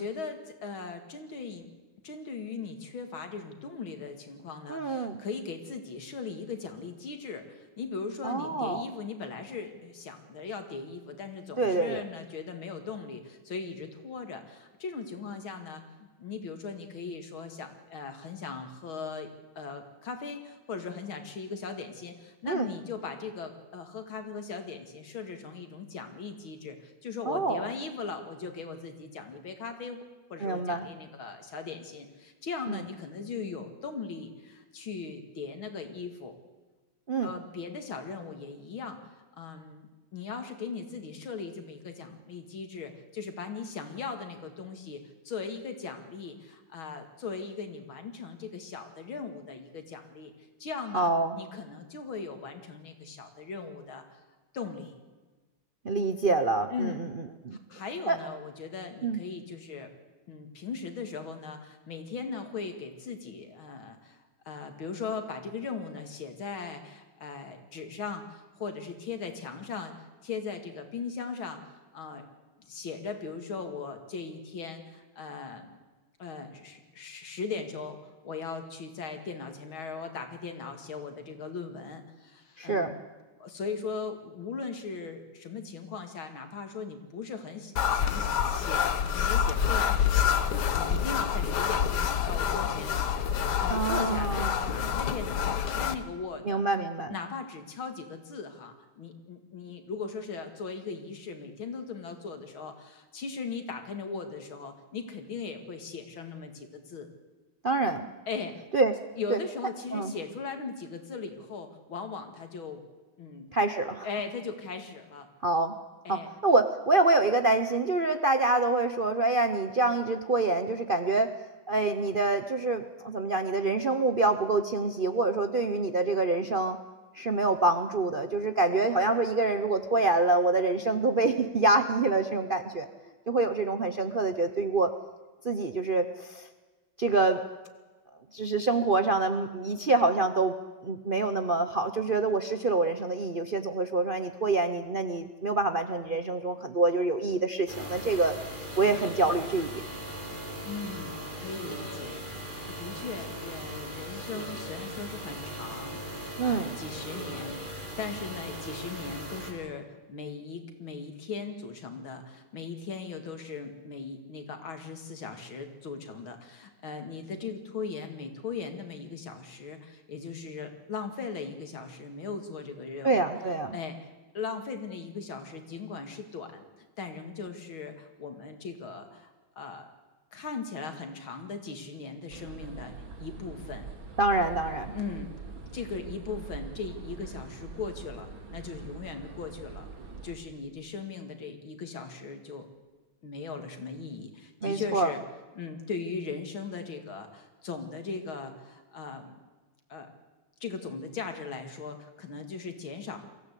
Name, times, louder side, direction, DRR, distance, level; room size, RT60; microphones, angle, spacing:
voice 1, 0.0-1.7 2.0-19.3 19.6-30.0 30.3-36.3 37.2-50.3 50.6-54.2 54.5-54.9 56.7-57.0 57.7-59.9 60.3-72.3 72.7-75.7 76.2-82.9 83.4-93.2 93.6-96.6 97.1-107.1 108.3-108.6 109.2-112.8 113.2-113.5 114.0-115.3 116.0-116.3 150.4-173.3 173.7-179.9 180.3-182.9 183.2-183.9 184.9-185.3 185.7-189.9 190.2-192.7 193.2-195.2 195.5-199.3 199.9-200.1 200.6-203.2, left 5 dB, 85° left, 7 dB, 3.0 m, -39 dB
voice 2, 4.7-5.2 8.2-8.8 11.6-12.0 22.5-22.7 27.3-27.7 30.4-30.9 32.7-32.8 37.1-37.3 50.9-51.4 55.8-56.9 57.4-57.6 58.1-58.2 59.0-59.2 82.6-82.9 93.7-94.9 96.5-97.2 107.6-108.1 108.7-108.9 109.3-109.4 109.9-110.1 113.5-114.1 115.4-115.7 116.1-121.3 121.7-126.8 127.1-132.9 133.3-134.9 135.4-136.5 137.0-137.4 138.3-140.5 140.8-148.3 148.8-149.8 156.4-156.7 173.0-173.8 184.2-184.9 194.6-195.1, right 3 dB, 45° right, 8 dB, 0.6 m, -26 dB
sound 1, 87.8-96.0, left 8 dB, 60° left, 1.6 m, -27 dB
sound 2, 147.7-159.5, equal, 25° right, 3.9 m, -39 dB
sound 3, 182.3-190.4, right 4 dB, 75° right, 3.2 m, -43 dB
23.0 x 16.0 x 8.3 m, 1.3 s
omnidirectional pair, 2.2 m